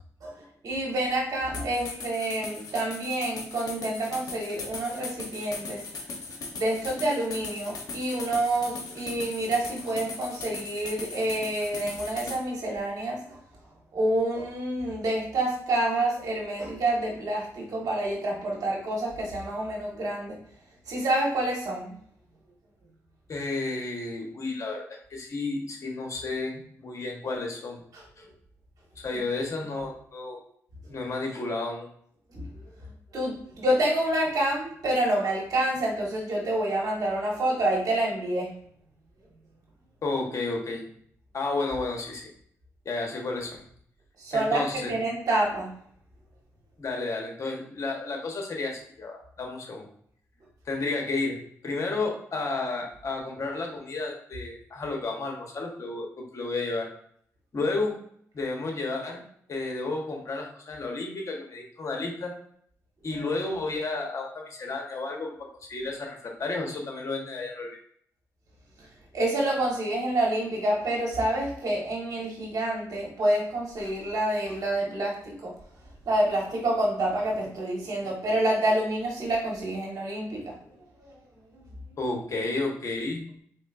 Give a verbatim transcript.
Y ven acá, este, también con, intenta conseguir unos recipientes de estos de aluminio y uno y mira si puedes conseguir eh, en una de esas misceláneas un de estas cajas herméticas de plástico para ir transportar cosas que sean más o menos grandes. ¿Sí sabes cuáles son? Eh, uy, la verdad es que sí, sí no sé muy bien cuáles son. O sea, yo de esas no, no, no he manipulado aún. Tú, yo tengo una acá, pero no me alcanza, entonces yo te voy a mandar una foto, ahí te la envié. Ok, ok. Ah, bueno, bueno, sí, sí. Ya, ya sé cuáles son. Son las que Entonces, tienen tapa. dale, dale. Entonces, la, la cosa sería así, ya va, dame un segundo. Tendría que ir primero a, a comprar la comida de a lo que vamos a almorzar, lo que lo, lo que lo voy a llevar. Luego debemos llevar, eh, debo comprar las cosas en la Olímpica, que me dicta una lista, y luego voy a, a una miscelánea o algo para conseguir esas refractarias, eso también lo venden ahí en la Olímpica. Eso lo consigues en la Olímpica, pero sabes que en el Gigante puedes conseguir la de, la de plástico, la de plástico con tapa que te estoy diciendo, pero la de aluminio sí la consigues en la Olímpica. Ok, ok.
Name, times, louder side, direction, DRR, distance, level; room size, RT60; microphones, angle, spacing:
voice 1, 0.6-5.8 6.5-13.4 13.9-20.4 20.9-21.9 27.9-28.0 29.1-29.2 32.3-32.5 32.8-38.5 44.2-45.7 69.1-75.5 76.0-81.2 81.5-81.6, right 1 dB, 70° right, -2 dB, 1.5 m, -28 dB
sound 1, 1.5-12.4, left 3 dB, 70° left, 0.9 m, -39 dB
voice 2, 23.3-27.8 28.2-28.3 29.0-30.4 30.9-31.9 40.0-40.8 41.3-42.2 42.8-43.6 44.3-44.9 46.8-49.9 50.7-51.4 51.6-56.1 56.3-56.9 57.5-58.0 58.3-59.2 59.5-62.3 63.0-65.3 65.7-67.8 82.0-83.3, left 3 dB, 55° left, 1 dB, 1.1 m, -32 dB
4.2 x 3.0 x 2.5 m, 0.64 s
cardioid pair, 60°, 6 cm